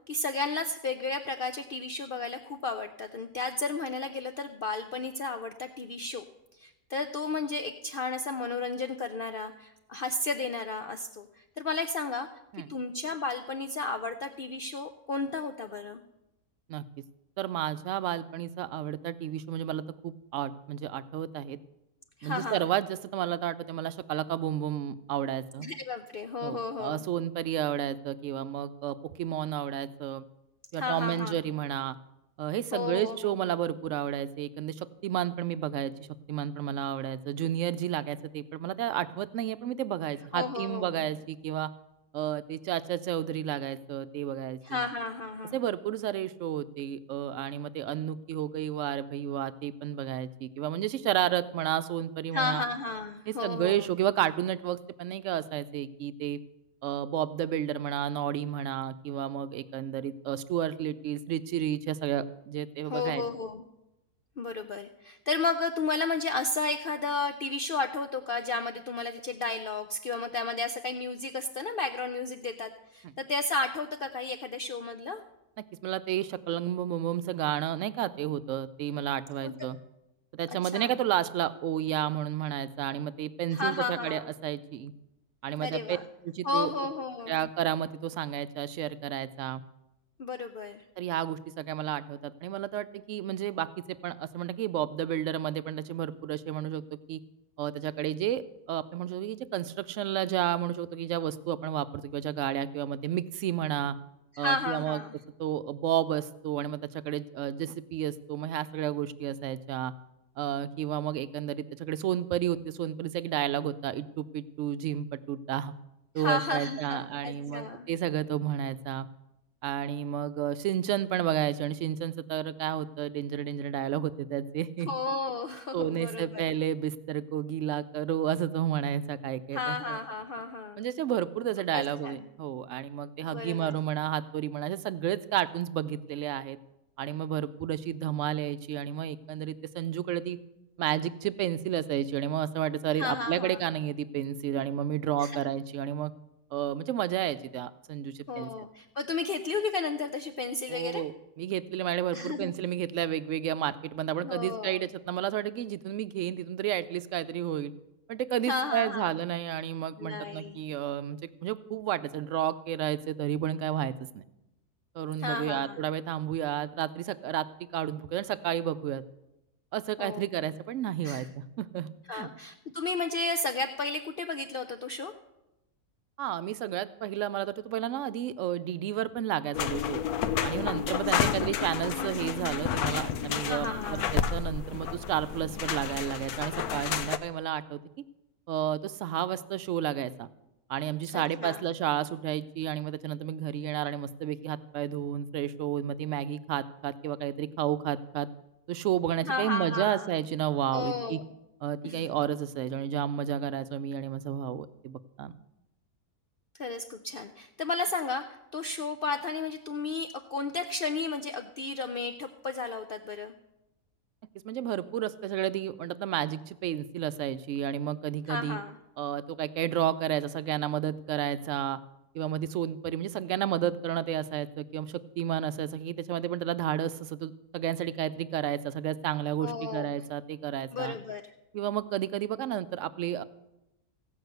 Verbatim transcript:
की सगळ्यांनाच वेगवेगळ्या प्रकारचे टीव्ही शो बघायला खूप आवडतात आणि त्यात जर म्हणायला गेलं तर बालपणीचा आवडता टीव्ही शो, तर तो म्हणजे एक छान असा मनोरंजन करणारा, हास्य देणारा असतो. तर मला एक सांगा, की हं, तुमच्या बालपणीचा आवडता टीव्ही शो कोणता होता बरं? नक्कीच. तर माझ्या बालपणीचा आवडता टीव्ही शो म्हणजे मला तर खूप आठ म्हणजे आठवत आहेत. हां, म्हणजे हां. सर्वात जास्त तर मला तर आठवतंय मला शकालाका का बूम बूम आवडायचं. अरे बापरे! हो, हो. हो, हो. अ, सोनपरी आवडायचं किंवा मग अ, पोकीमॉन आवडायचं किंवा हां, टॉम हां, एंड हां. जेरी म्हणा. अ, हे हो, हो, सगळेच शो हो. मला भरपूर आवडायचे. एकंदरीत शक्तिमान पण मी बघायची. शक्तिमान पण मला आवडायचं. ज्युनियर जी लागायचं ते पण मला ते आठवत नाहीये, पण मी ते बघायचे. हो, हो, हातीम हो. बघायची किंवा अ, ते चाचा चौधरी लागायचं ते बघायची. हां, हां, हां, हां. असे भरपूर सारे शो होते अ, आणि मग ते अन्नू की हो गई वार भई वाह! ते पण बघायची किंवा म्हणजे अशी शरारत म्हणा, सोनपरी हां, म्हणा, हां, हां. हे हो, हो. सगळे शो किंवा कार्टून नेटवर्क्सचे पण नाही का असायचे, की ते अ, बॉब द बिल्डर म्हणा, नॉडी म्हणा किंवा मग एकंदरीत अ, स्टुअर्ट लिटिल्स, रिची रिच ह्या सगळ्या जे ते हो, हो, बघायचे. हो. बरोबर. तर मग तुम्हाला म्हणजे असा एखादा टीव्ही शो आठवतो का, ज्यामध्ये तुम्हाला त्याचे डायलॉग्स किंवा मग त्यामध्ये असं काही म्युझिक असतं ना, बॅकग्राऊंड म्युझिक देतात. हं, तर ते असं आठवतं का काही एखाद्या शोमधलं? नक्कीच मला ते शकलंक बम बमचं गाणं नाही का ते होतं, ते मला कोणतं? आठवायचं. तर त्याच्यामध्ये अच्छा. नाही का तो लास्टला ओ या म्हणून म्हणायचा आणि मग ते हां, पेन्सिल हां, त्याच्याकडे हां. असायची आणि मग त्या अरे वाह! पेन्सिलची हो, तो हो, हो. त्या करामती तो सांगायचा, शेअर करायचा. बरोबर. तर ह्या गोष्टी सगळ्या मला आठवतात आणि मला तर वाटतं, की म्हणजे बाकीचे पण असं म्हणतात, की बॉब द बिल्डरमध्ये पण त्याचे भरपूर असे म्हणू शकतो, की अ, त्याच्याकडे जे अ, आपण म्हणू शकतो, की जे कन्स्ट्रक्शनला ज्या म्हणू शकतो, की ज्या वस्तू आपण वापरतो किंवा ज्या गाड्या किंवा मग ते मिक्सी म्हणा अ, हां, हां, किंवा मग हां. त्याचा तो बॉब असतो आणि मग त्याच्याकडे अ, जेसीपी असतो. मग ह्या सगळ्या गोष्टी असायच्या. अ, किंवा मग एकंदरीत त्याच्याकडे सोनपरी होती. सोनपरीचा एक डायलॉग होता, "इट्टू पिट्टू झिम पटुटा." तो हां, हां, असायचा हां. आणि अच्छा. मग ते सगळं तो म्हणायचा. आणि मग अ, सिंचन पण बघायचे आणि सिंचनचं तर काय होतं डेंजर, डेंजर डायलॉग होते त्याचे. हो. सोने से बरोबर. पहले बिस्तर को गीला करो असं तो म्हणायचा काय-काय हां, त्याचं. हां, हां, हां, हां. म्हणजे असे भरपूर त्याचे खूपच डायलॉग होते. छान. हो आणि मग ते हगी बरोबर. मारू म्हणा, हातोरी म्हणा, असे सगळेच कार्टून्स बघितलेले आहेत आणि मग भरपूर अशी धमाल यायची आणि मग एकंदरीत ते संजूकडे ती मॅजिकची पेन्सिल असायची आणि मग असं वाटायचं, "अरे, हां, हां, आपल्याकडे का हां. नाहीये ती पेन्सिल?" आणि मग मी ड्रॉ करायची आणि मग अ, म्हणजे मजा यायची त्या संजूची हो. पेन्सिल. मग तुम्ही घेतली होती का नंतर तशी पेन्सिल हो, वगैरे? हो. मी घेतलेली माझ्याकडे भरपूर पेन्सिली मी घेतल्या वेगवेगळ्या मार्केटमधनं. पण कधीच काही हो. त्याच्यातनं मला असं वाटतं, की जिथून मी घेईन तिथून तरी ॲट काहीतरी होईल. पण ते कधीच हां, हां, काय हां. झालं नाही आणि मग म्हणतात ना, नाही. की अ, म्हणजे म्हणजे खूप वाटायचं ड्रॉ करायचे तरी पण काय व्हायचंच नाही. करून हां, हां, बघूयात, हां. थोडा वेळ थांबूयात, रात्री सका रात्री काढून बघूयात, सकाळी बघूयात. असं हो. काहीतरी करायचं पण नाही व्हायचं. हां. तुम्ही म्हणजे सगळ्यात पहिले कुठे बघितला होता तो शो? हां, मी सगळ्यात पहिला मला तर वाटतं तो पहिला ना आधी अ, डी-डीवर पण लागायचा तो शो आणि मग नंतर मग त्यांचं काहीतरी चॅनल्सचं हे झालं, ते मला आता मी हां, जर हां, तर हां. त्याचं नंतर मग तो स्टार प्लसवर लागायला लागायचा आणि सकाळी संध्याकाळी मला आठवतं, की अ, तो सहा वाजता शो लागायचा आणि आमची अच्छा. 5:30ला शाळा सुटायची आणि मग त्याच्यानंतर मी घरी येणार आणि मस्तपैकी हातपाय धुवून, फ्रेश होऊन, मग ती मॅगी खात-खात किंवा काहीतरी खाऊ खात-खात तो शो बघण्याची हां, काही हां, मजा हां. असायची ना, वॉव! इतकी हो. अ, ती काही औरच असायची आणि जाम मजा करायचो मी आणि माझा भाऊ ते बघताना. खरंच खूप छान. तर मला सांगा, तो शो पाहताना म्हणजे तुम्ही अ, कोणत्या क्षणी म्हणजे अगदी रमे, ठप्प झाला होतात बरं? नक्कीच. म्हणजे भरपूर असं त्याच्याकडे ती म्हणतात ना मॅजिकची पेन्सिल असायची आणि मग हां, कधी-कधी हां. अ, तो काही-काही ड्रॉ करायचा, सगळ्यांना मदत करायचा किंवा मग ती सोनपरी म्हणजे सगळ्यांना मदत करणं ते असायचं किंवा शक्तिमान असायचं, की त्याच्यामध्ये पण त्याला धाडस असं तो सगळ्यांसाठी काहीतरी करायचा, सगळ्यात चांगल्या गोष्टी हो. करायचा, ते करायचा बरोबर. किंवा मग कधी-कधी बघा ना नंतर आपली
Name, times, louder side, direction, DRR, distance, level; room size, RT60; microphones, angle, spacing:
voice 1, 0.1-6.2 6.6-12.3 12.7-16.0 22.2-22.7 25.6-27.0 30.7-31.4 32.7-33.4 40.3-41.1 44.6-45.6 52.3-53.9 62.9-63.6 64.4-75.2 79.4-79.5 80.6-80.9 83.5-84.2 85.6-86.0 86.4-87.4 90.2-90.8 104.3-105.2 116.2-117.9 124.8-126.4 129.5-130.8 131.7-132.2 133.3-133.8 142.9-143.6 145.2-145.5 148.3-151.0 152.1-152.5 154.2-154.8 158.5-159.1 160.0-160.6 165.2-165.8 170.0-170.2 171.0-171.3 172.1-175.1 181.2-181.4 183.4-184.1 191.1-191.6 199.2-200.1 200.7-201.2 201.8-202.1 206.6-213.3 218.3-218.8 229.4-229.9 230.7-231.3, left 3 dB, 65° left, 7 dB, 0.5 m, -33 dB
voice 2, 17.4-21.6 22.2-25.7 26.4-30.2 30.7-32.0 32.4-35.9 36.3-41.7 42.1-44.8 45.5-52.6 53.3-56.4 56.8-63.2 75.6-79.8 80.3-84.9 85.4-86.0 86.2-86.7 87.3-89.6 91.0-96.8 97.1-97.2 97.6-98.4 98.7-103.9 104.4-105.0 105.4-109.9 110.4-115.7 116.1-119.1 119.6-124.9 125.7-130.0 130.8-136.6 137.0-140.4 140.8-146.1 146.5-148.5 150.7-157.7 158.1-164.2 165.0-169.0 169.7-172.3 176.2-180.0 180.4-187.8 188.5-190.3 190.7-198.3 198.7-201.2 201.6-205.3 214.4-218.6 219.0-221.8 222.1-230.9 231.5-233.2, right 11 dB, 65° right, 15 dB, 0.8 m, -31 dB
sound 1, 179.5-187.2, left 9 dB, 90° left, 1.1 m, -31 dB
16.0 x 5.6 x 7.9 m, 0.92 s
omnidirectional pair, 1.6 m